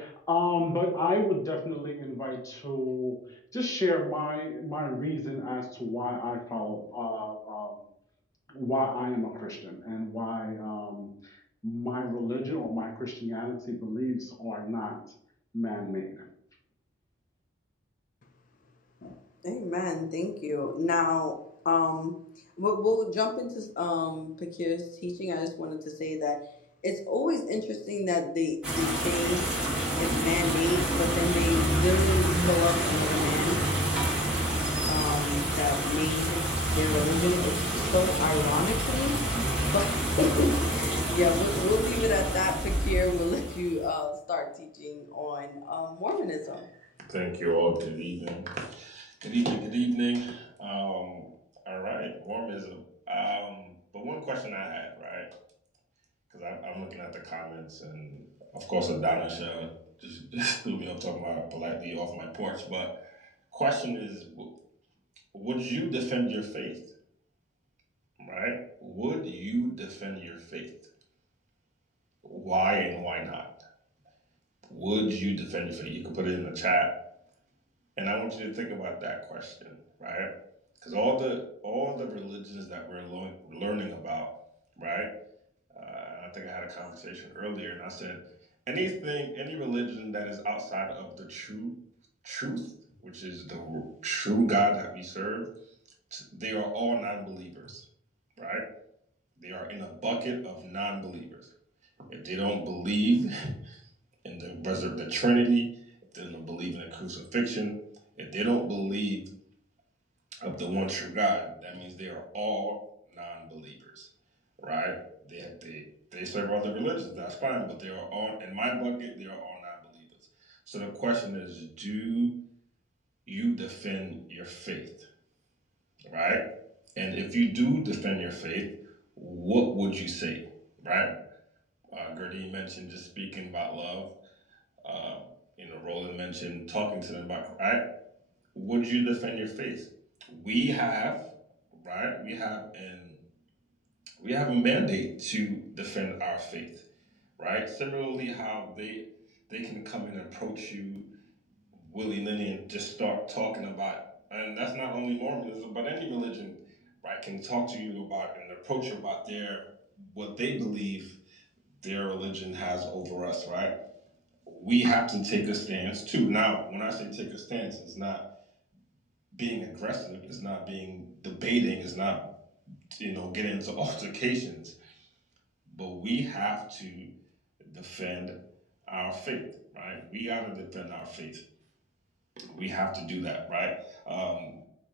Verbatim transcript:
Um, but I would definitely invite to just share my my reason as to why I follow uh, um, why I am a Christian and why um, my religion or my Christianity beliefs are not man-made. Amen. Thank you. Now, um, we'll, we'll jump into um, Pakir's teaching. I just wanted to say that it's always interesting that they, they say it's man-made, but then they literally pull up the man um, that made their religion. It's so ironically, but yeah, we'll, we'll leave it at that. Pakir, we'll let you uh, start teaching on um, Mormonism. Thank you all. Good evening. Good evening, good evening. Um, all right, Mormonism. Um, but one question I had, right? Because I'm looking at the comments, and of course, Adonisha just, just threw me up talking about politely off my porch. But question is, would you defend your faith? Right? Would you defend your faith? Why and why not? Would you defend your faith? You can put it in the chat. And I want you to think about that question, right? Because all the all the religions that we're lo- learning about, right? Uh, I think I had a conversation earlier, and I said anything, any religion that is outside of the true truth, which is the true God that we serve, they are all non-believers, right? They are in a bucket of non-believers. If they don't believe in the resur- the Trinity, if they don't believe in the crucifixion, if they don't believe of the one true God, that means they are all non-believers, right? They have, they they serve other religions, that's fine, but they are all, in my bucket, they are all non-believers. So the question is, do you defend your faith, right? And if you do defend your faith, what would you say, right? Uh, Gertie mentioned just speaking about love. Uh, you know, Roland mentioned talking to them about, right? Would you defend your faith? We have, right? We have an we have a mandate to defend our faith, right? Similarly, how they they can come and approach you willy-nilly and just start talking about, and that's not only Mormonism, but any religion, right? Can talk to you about and approach you about their what they believe their religion has over us, right? We have to take a stance too. Now, when I say take a stance, it's not being aggressive, it's not being debating, it's not, you know, getting into altercations, but we have to defend our faith, right? We got to defend our faith. We have to do that, right? Um,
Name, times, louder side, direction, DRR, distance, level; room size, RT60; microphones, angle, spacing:
voice 1, 0.0-7.8 8.5-15.0 15.5-16.2, left 2 dB, 15° left, 0 dB, 0.8 m, -31 dB
voice 2, 19.4-21.4 21.7-22.1 22.6-26.4 26.8-29.4 30.0-33.6 34.9-36.4 36.7-46.6, left 3 dB, 45° left, 5 dB, 0.4 m, -29 dB
sound 1, 28.6-43.9, right 1 dB, 5° right, 1.2 m, -28 dB
voice 3, 47.1-51.3 51.7-52.8 53.1-55.3 56.3-58.2 58.5-59.7 60.0-64.5 65.3-66.8 68.2-68.6 68.8-70.7 72.2-73.7 74.7-76.9 78.0-79.7 80.0-80.3 80.8-84.3 84.8-85.1 85.7-88.2 88.7-91.7 92.2-92.7 93.0-95.5 96.1-97.8 98.4-98.6 99.4-101.5 102.1-103.8 104.2-105.7 106.1-107.7 108.2-109.2 110.4-112.7 113.1-114.1 114.6-115.0 115.3-115.8 116.1-120.0 120.4-122.3 123.3-125.1 126.0-126.4 127.0-128.6 129.2-130.4 130.8-131.2 131.9-134.0 134.8-135.2 135.6-137.8 138.5-139.9 140.3-141.1 141.7-143.1 144.2-145.6 145.9-146.6 147.4-149.0 149.5-151.0 151.8-154.0 154.3-156.6 157.0-159.6 160.0-161.4 161.8-163.7 164.5-168.2 169.4-172.3 172.7-174.9 175.7-177.1 177.6-178.3 178.9-179.4 179.7-181.4 182.4-184.7, right 2 dB, 35° right, 0 dB, 0.9 m, -32 dB
4.4 x 2.8 x 3.7 m, 0.67 s
head